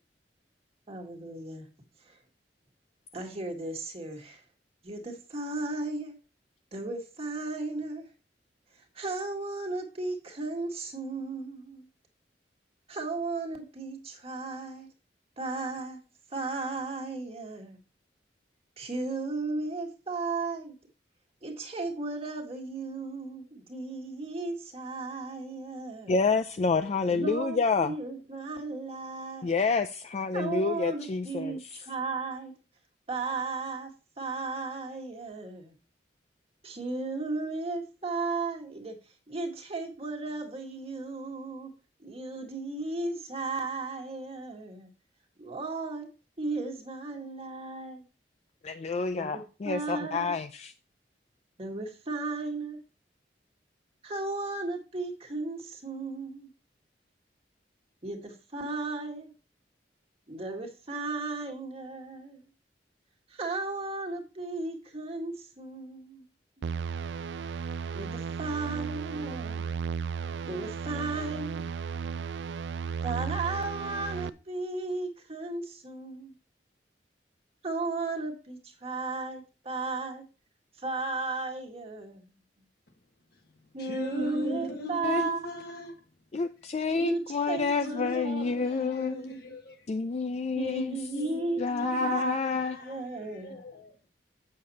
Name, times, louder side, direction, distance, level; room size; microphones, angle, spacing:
voice 1, 0.9-1.7 2.1-2.2 3.1-4.4 4.8-6.2 6.7-8.1 8.8-11.9 12.9-14.9 15.4-16.0 16.3-17.8 18.8-20.8 21.4-26.2 27.1-29.5 30.3-32.5 33.1-33.9 34.2-35.7 36.6-39.0 39.3-41.7 42.0-44.9 45.4-46.1 46.4-48.0 49.1-50.4 51.6-52.8 54.0-56.5 58.0-59.3 60.3-62.4 63.3-66.2 66.6-66.7 67.9-69.7 70.4-71.6 73.0-76.3 77.6-80.2 80.8-82.4 83.7-85.4 86.9-89.5 90.5-92.4 92.8-93.6, right 3 dB, 35° right, 1.7 m, -35 dB
voice 2, 26.1-28.0 29.4-31.8 48.6-50.7 85.0-85.3 86.3-89.2 89.9-91.0 91.6-92.8, left 4 dB, 40° left, 0.4 m, -28 dB
sound 1, 66.6-74.3, right 6 dB, 80° right, 0.4 m, -35 dB
voice 3, 83.8-85.9 87.8-89.9 91.1-94.0, left 1 dB, 60° left, 1.6 m, -39 dB
7.6 x 6.6 x 4.0 m
head